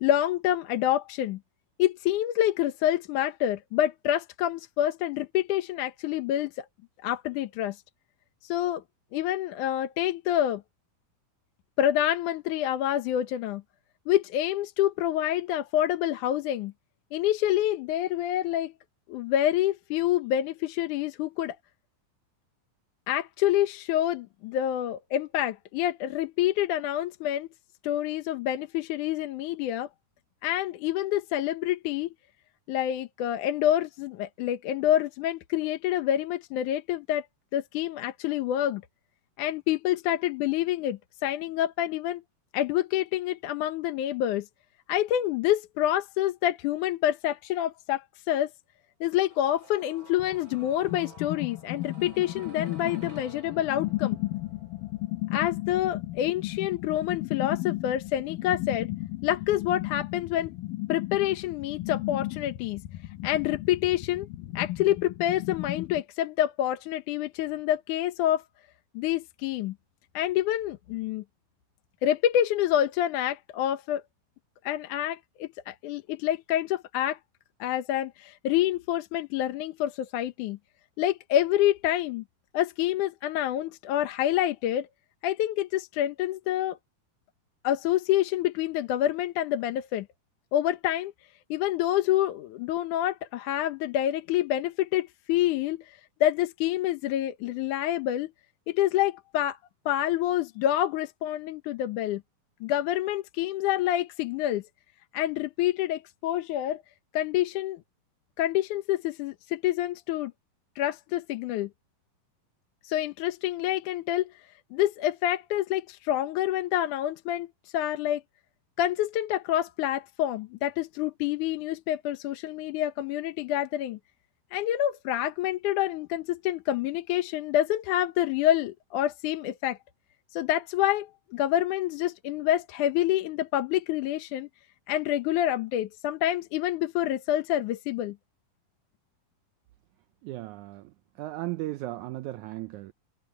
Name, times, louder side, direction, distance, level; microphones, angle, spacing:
voice 1, 0.0-1.4 1.8-6.7 7.0-7.8 8.4-8.8 9.1-10.6 11.8-13.6 14.1-16.7 17.1-18.7 19.1-21.6 23.1-27.5 27.8-29.9 30.4-32.1 32.7-37.2 37.5-38.8 39.4-42.2 42.5-44.5 44.9-48.5 49.0-54.2 55.3-58.9 59.2-60.5 60.9-62.8 63.2-64.3 64.6-68.4 69.0-69.7 70.1-71.2 72.0-74.0 74.6-77.2 77.6-80.6 81.0-82.2 82.5-84.9 85.2-86.8 87.6-90.1 90.5-91.1 91.5-98.3 98.7-99.6 99.9-102.2 102.6-104.6 105.1-106.8 107.1-107.8 108.4-110.3 110.8-111.7 112.8-114.3 114.7-117.5 117.7-118.2 118.8-124.0 124.5-129.8 130.3-134.5 134.9-138.1, left 12 dB, 70° left, 2.3 m, -27 dB
sound 1, 49.0-60.9 61.2-61.3, right 1 dB, 25° right, 5.6 m, -53 dB
sound 2, 50.2-66.0, left 18 dB, 90° left, 2.4 m, -35 dB
voice 2, 140.2-140.9 141.2-142.9, right 17 dB, 80° right, 1.8 m, -36 dB
omnidirectional pair, 3.9 m